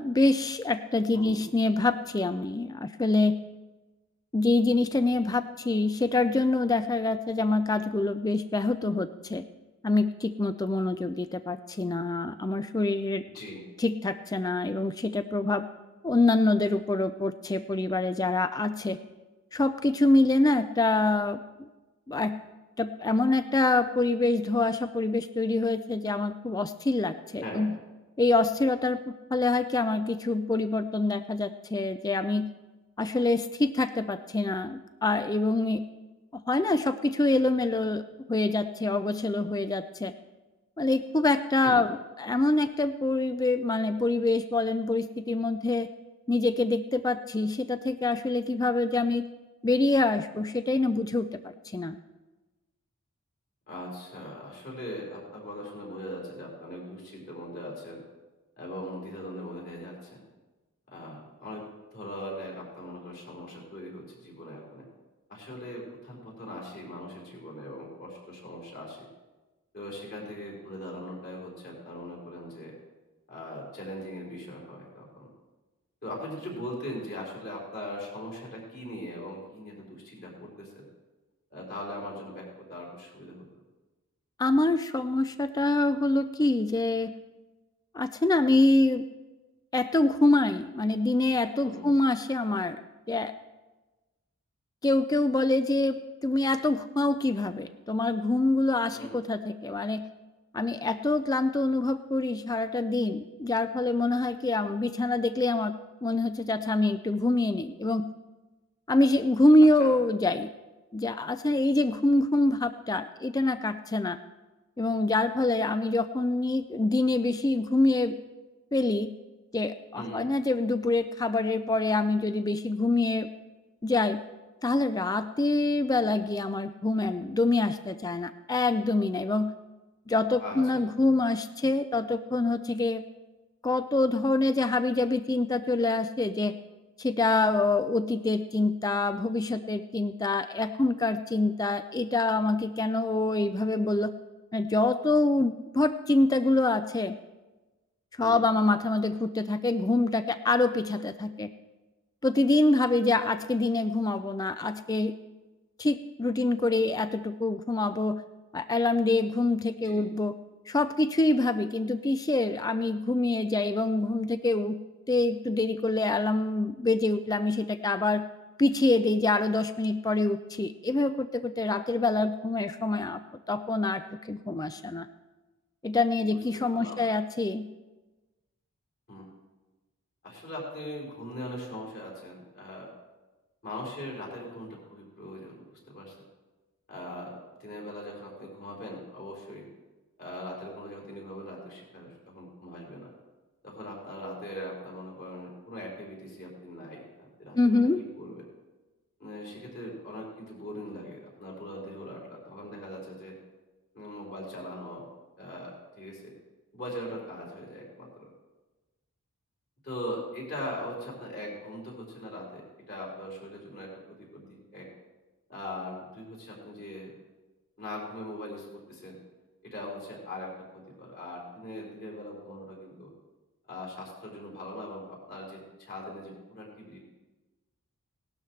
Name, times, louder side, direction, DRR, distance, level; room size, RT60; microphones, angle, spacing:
voice 1, 0.0-3.4 4.3-9.4 9.8-13.2 13.8-15.7 16.0-19.0 19.5-21.7 22.1-22.4 22.8-27.7 28.2-32.5 33.0-35.8 36.3-38.0 38.3-40.1 40.8-41.9 42.2-45.9 46.3-49.2 49.6-52.0 84.4-87.1 87.9-89.0 89.7-92.8 93.1-93.3 94.8-100.0 100.5-105.7 106.0-108.1 108.9-110.5 110.9-114.2 114.8-118.2 118.7-119.1 119.5-123.3 123.8-124.2 124.6-129.5 130.1-133.0 133.6-136.5 137.0-144.1 144.5-147.1 148.2-151.5 152.2-155.1 155.8-158.2 158.5-160.3 160.7-164.8 165.1-168.2 168.6-173.2 173.5-175.1 175.8-177.7 197.5-198.0, left 2 dB, 15° left, 11 dB, 0.3 m, -26 dB
voice 2, 1.1-1.5 13.3-13.6 27.4-27.7 41.6-41.8 53.7-58.0 58.6-60.2 60.9-64.8 65.3-69.1 69.7-72.7 73.3-75.3 76.0-80.8 81.5-83.5 91.6-91.9 98.9-99.2 109.8-109.9 119.9-120.2 130.4-130.8 148.2-148.4 159.8-160.1 176.2-177.0 179.1-179.2 180.2-182.9 183.6-186.2 186.9-189.7 190.2-193.1 193.6-198.4 199.2-203.4 203.9-205.1 205.4-206.3 206.7-208.3 209.8-214.9 215.5-217.1 217.8-219.2 219.6-223.1 223.7-227.0, left 1 dB, 45° left, -3 dB, 4.7 m, -40 dB
18.5 x 12.0 x 3.2 m, 1.1 s
head